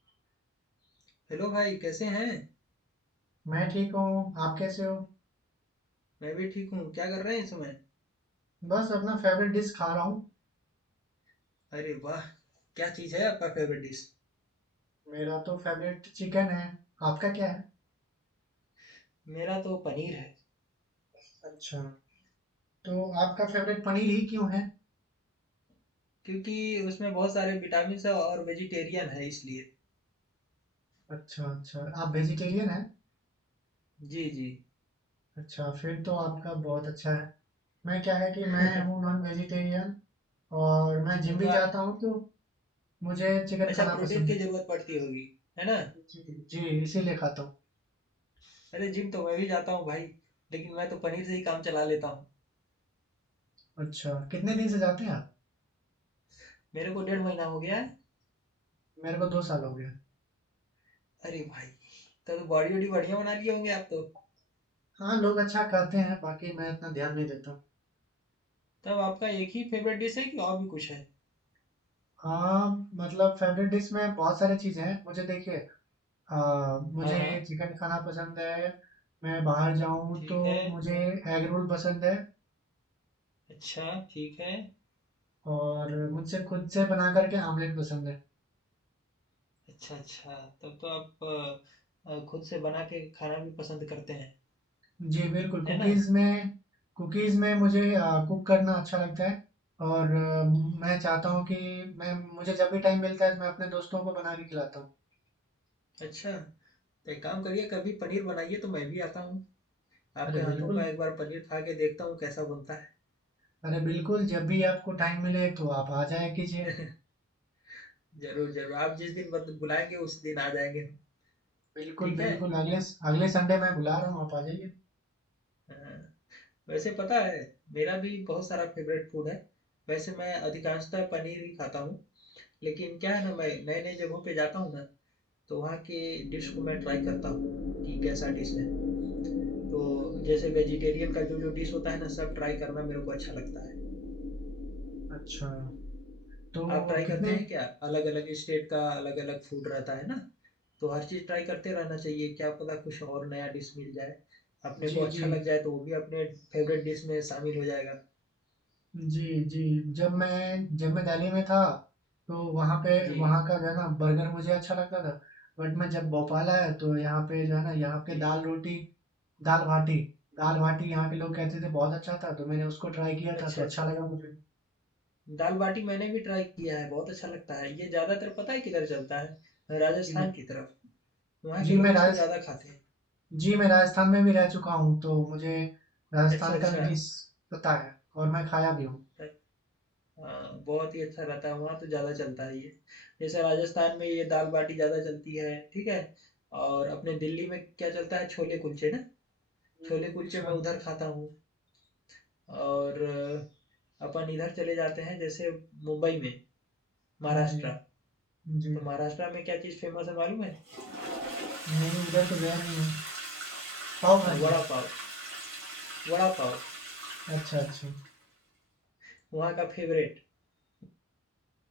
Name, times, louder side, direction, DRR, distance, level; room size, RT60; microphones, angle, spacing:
voice 1, 1.3-2.4 6.2-7.7 11.7-12.3 12.8-14.1 18.8-19.0 19.3-20.3 26.2-29.6 34.0-34.6 38.4-38.8 41.3-41.6 43.7-45.3 45.6-45.9 48.7-50.1 50.5-52.2 56.4-57.9 61.2-64.1 68.8-71.0 77.0-77.4 80.2-80.7 83.5-84.7 89.8-91.6 92.0-94.3 95.7-96.0 106.0-106.5 107.1-109.4 110.2-112.9 116.6-116.9 117.7-120.9 122.0-122.4 125.7-126.0 126.3-129.4 129.9-132.0 132.3-134.8 135.5-137.4 137.9-138.7 139.7-143.7 146.7-150.2 150.8-154.1 154.6-158.0 163.0-163.3 168.1-168.3 173.5-173.9 175.3-179.3 179.7-180.6 181.4-182.4 182.6-182.7 186.5-186.9 189.2-189.3 190.2-196.0 196.5-199.0 199.8-201.3 202.5-203.5 204.0-206.3 207.2-207.7 208.7-210.6 214.2-214.9 216.0-216.6 219.0-220.1, left 2 dB, 20° left, -1 dB, 0.9 m, -33 dB
voice 2, 3.5-5.1 8.6-10.2 15.1-17.6 21.6-21.9 22.8-24.7 31.1-32.8 35.5-37.3 37.8-39.9 40.5-42.2 43.0-44.3 46.3-47.5 53.8-55.2 59.0-59.9 65.0-67.5 72.2-75.6 76.3-78.7 79.2-82.2 85.5-88.1 95.0-96.5 97.0-99.4 99.8-104.8 110.3-110.9 113.6-116.7 121.8-124.7 145.1-145.7 146.5-147.4 154.8-155.4 158.9-161.8 162.3-165.2 165.6-168.8 169.4-170.1 170.4-174.3 180.1-180.2 181.6-182.2 183.3-185.7 186.1-187.2 187.6-189.0 199.8-200.0 200.4-200.6 207.2-207.7 208.5-208.9 211.7-213.0 214.0-214.6 217.3-218.0, right 1 dB, 15° right, -2 dB, 0.6 m, -29 dB
sound 1, 136.1-146.6, left 4 dB, 60° left, 0.5 m, -36 dB
Toilet flush, 210.5-218.1, right 1 dB, 50° right, 1.1 m, -40 dB
3.5 x 2.3 x 3.0 m, 0.27 s
head